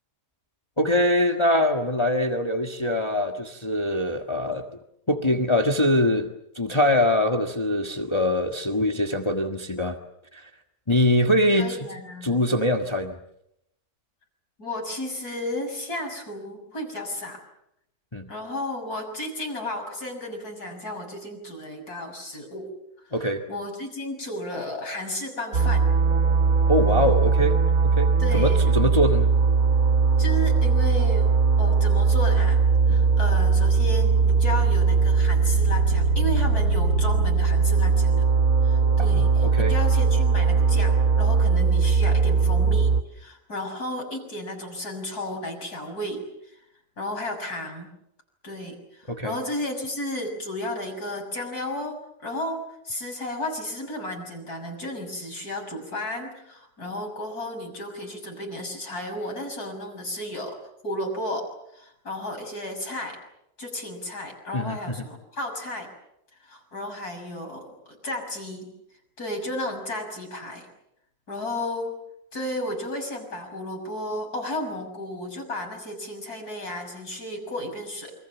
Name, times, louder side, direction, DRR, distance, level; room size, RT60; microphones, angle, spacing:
voice 1, 0.8-4.6 5.1-6.3 6.5-9.9 10.3-10.5 10.9-11.8 12.2-13.2 18.1-18.3 23.1-23.4 26.7-27.6 27.8-29.3 32.9-33.1 39.1-39.7 49.1-49.3 64.5-64.9, left 1 dB, 20° left, 4 dB, 1.7 m, -23 dB
voice 2, 11.6-12.4 14.6-17.4 18.3-22.7 23.2-25.9 28.2-28.7 30.2-31.3 31.6-32.6 32.9-38.3 38.6-46.6 47.0-47.9 48.4-60.6 60.8-61.5 61.7-63.2 63.6-65.9 66.4-68.7 69.2-70.7 71.3-71.9 72.3-78.1, left 1 dB, 70° left, 2 dB, 7.1 m, -33 dB
sound 1, 25.5-43.0, right 5 dB, 60° right, 1.7 m, -20 dB
28.5 x 24.5 x 7.3 m, 0.79 s
omnidirectional pair, 1.7 m